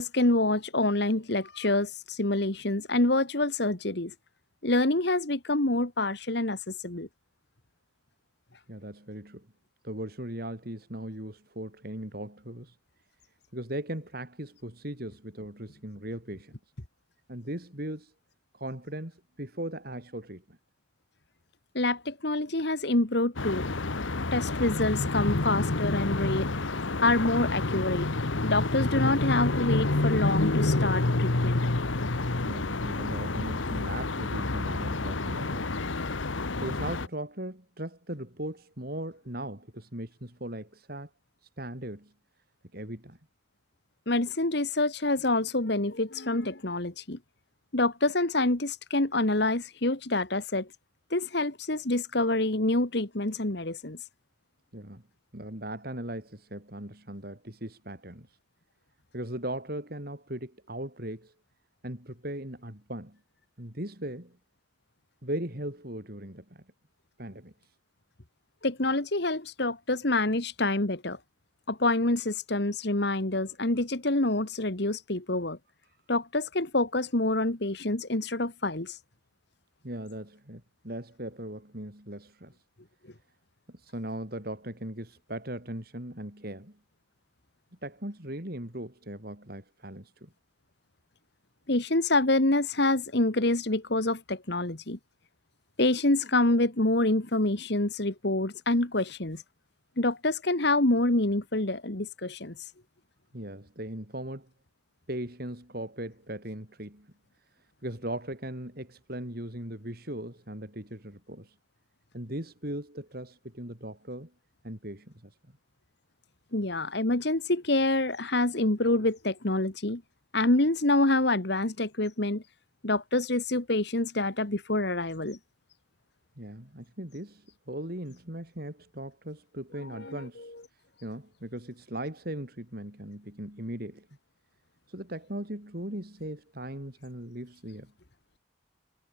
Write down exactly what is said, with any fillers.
Can watch online lectures, simulations, and virtual surgeries. Learning has become more partial and accessible. Yeah, that's very true. The virtual reality is now used for training doctors because they can practice procedures without risking real patients. And this builds confidence before the actual treatment. Lab technology has improved too. Test results come faster and rate are more accurate. Doctors do not have to wait for long to start treatment. And the automation in labs reducing manual work as well. Because now doctor trust the reports more now because the machines follow exact standards like every time. Medicine research has also benefits from technology. Doctors and scientists can analyze huge data sets. This helps us discover new treatments and medicines. Yeah, the data analysis help understand the disease patterns because the doctor can now predict outbreaks and prepare in advance. And this way, very helpful during the pand- pandemics. Technology helps doctors manage time better. Appointment systems, reminders, and digital notes reduce paperwork. Doctors can focus more on patients instead of files. Yeah, that's right. Less paperwork means less stress. So now the doctor can give better attention and care. Technology really improves their work-life balance too. Patients' awareness has increased because of technology. Patients come with more informations, reports, and questions. Doctors can have more meaningful di- discussions. Yes, the informed patients cooperate better in treatment because doctor can explain using the visuals and the digital reports, and this builds the trust between the doctor and patients as well. Yeah, emergency care has improved with technology. Ambulance now have advanced equipment. Doctors receive patients' data before arrival. Yeah, actually, this early information helps doctors prepare in advance, you know, because its life-saving treatment can begin immediately. So the technology truly saves times and lives here.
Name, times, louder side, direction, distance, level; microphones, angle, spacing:
voice 1, 0.0-4.1 4.6-7.1 21.7-23.7 24.3-26.5 27.0-28.1 28.4-31.6 44.1-47.2 47.7-50.7 51.1-54.0 68.6-71.2 71.7-75.6 76.1-79.0 91.7-95.0 95.8-99.4 100.0-102.6 116.5-120.0 120.3-122.4 122.8-125.4 129.9-130.2, left 2 dB, 55° left, 1.9 m, -27 dB
voice 2, 8.7-9.5 9.8-12.8 13.5-16.6 17.3-18.1 18.5-20.6 32.4-35.8 36.6-41.1 41.4-42.1 42.7-43.2 54.7-55.0 55.3-58.4 59.1-61.3 61.8-63.2 63.6-64.4 65.2-66.6 67.2-67.7 79.8-82.5 83.7-86.8 87.8-90.3 103.3-104.5 105.1-107.1 107.5-111.5 112.1-114.3 114.6-115.3 126.4-130.5 131.0-134.1 134.9-137.9, right 1 dB, 50° right, 4.4 m, -38 dB
sound 1, 23.4-37.1, left 2 dB, 75° left, 1.3 m, -28 dB
head